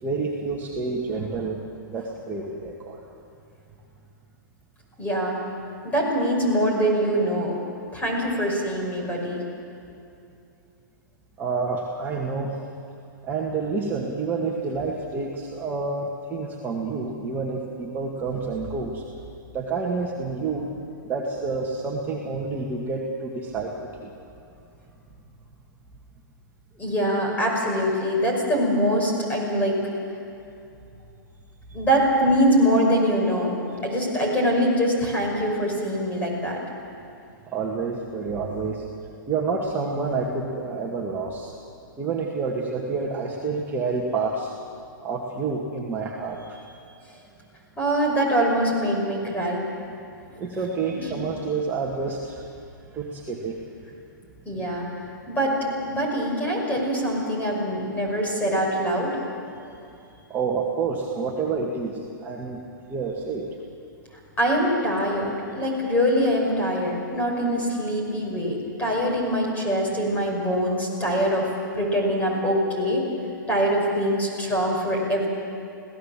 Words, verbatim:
Very few stay gentle. That's the bravery I call. Yeah, that means more than you know. Thank you for seeing me, buddy. Uh, I know. And uh, listen, even if the life takes uh, things from you, even if people comes and goes, the kindness in you, that's uh, something only you get to decide to keep. Yeah, absolutely. That's the most, I mean, like, that means more than you know. I just, I can only just thank you for seeing me like that. Always, very always. You're not someone I could uh, ever lose. Even if you are disappeared, I still carry parts of you in my heart. Uh, that almost made me cry. It's okay, summer days are just tooth skipping. Yeah, but buddy, can I tell you something I've never said out loud? Oh, of course, whatever it is, I'm here, say it. I am tired, like really I am tired, not in a sleepy way. Tired in my chest, in my bones, tired of pretending I'm okay, tired of being strong for everything.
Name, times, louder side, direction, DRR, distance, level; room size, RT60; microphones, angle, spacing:
voice 1, 0.0-1.6 1.9-3.0 11.4-12.6 13.2-19.0 19.5-20.7 21.0-23.7 24.0-24.1 31.7-31.8 37.5-38.9 39.3-41.5 42.0-44.5 45.0-46.7 50.4-52.4 52.9-53.6 60.1-62.6 62.9-63.5, right 4 dB, 20° right, -3 dB, 1.9 m, -28 dB
voice 2, 5.0-5.4 5.8-7.5 7.9-9.4 26.8-29.8 31.7-33.5 33.8-36.6 47.8-49.6 50.9-51.1 54.4-54.9 55.3-55.6 55.9-59.2 64.4-71.5 71.7-73.0 73.5-75.3, equal, 15° left, -1 dB, 5.9 m, -23 dB
27.0 x 17.0 x 7.5 m, 2.6 s
hypercardioid pair, 140°, 11 cm